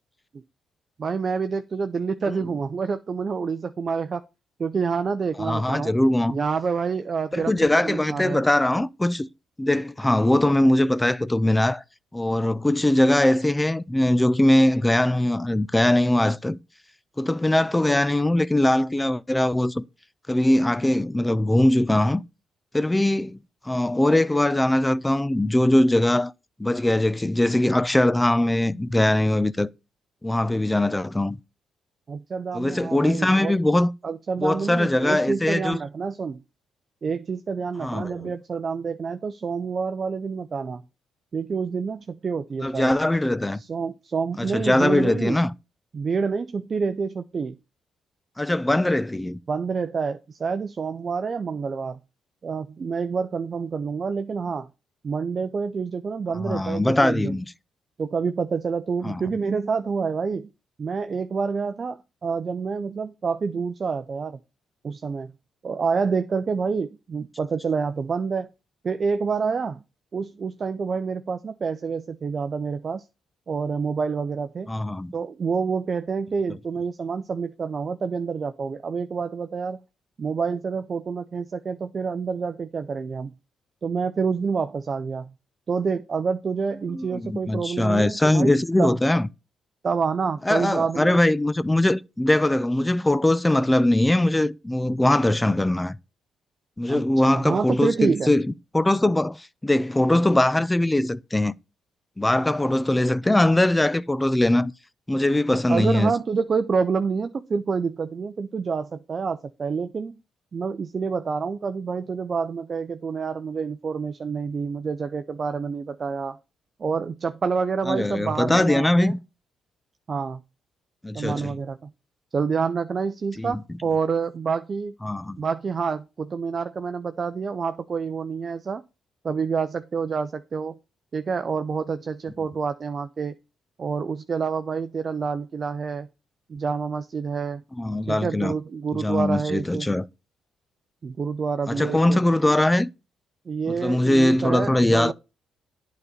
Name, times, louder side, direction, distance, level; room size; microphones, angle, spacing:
voice 1, 1.0-4.2 4.6-5.9 6.3-8.4 32.1-33.6 34.0-36.4 37.0-40.8 41.3-42.9 43.5-45.4 45.9-47.6 49.5-52.0 52.4-54.7 55.0-57.4 58.0-60.5 60.8-62.0 62.2-64.4 64.8-65.3 65.6-68.5 68.8-69.8 70.1-73.0 73.5-74.7 75.1-79.8 80.2-83.3 83.8-85.3 85.7-88.5 88.8-89.0 89.8-91.2 96.9-98.3 105.7-110.2 110.5-116.4 116.8-119.2 120.1-120.4 121.1-121.9 122.3-124.9 125.4-128.8 129.2-130.8 131.1-133.3 133.8-136.1 136.5-137.6 138.1-139.9 141.0-142.2 143.5-145.1, right 5 dB, 45° right, 0.5 m, -27 dB
voice 2, 5.4-6.4 7.3-9.3 9.6-11.8 12.1-16.6 17.2-19.8 20.3-22.2 22.7-23.4 23.6-26.3 26.6-29.7 30.2-31.4 32.5-33.9 34.4-35.8 37.8-38.3 42.6-43.6 44.4-45.5 48.4-49.4 56.5-57.5 59.0-59.2 74.7-75.1 86.9-89.3 90.5-96.0 96.8-101.5 102.2-104.7 105.1-106.1 117.9-119.2 121.0-121.5 123.4-123.5 125.0-125.4 137.8-138.5 138.9-140.1 141.7-142.9 143.8-145.1, left 1 dB, 10° left, 0.4 m, -21 dB
8.8 x 4.1 x 6.5 m
cardioid pair, 80°, 0 cm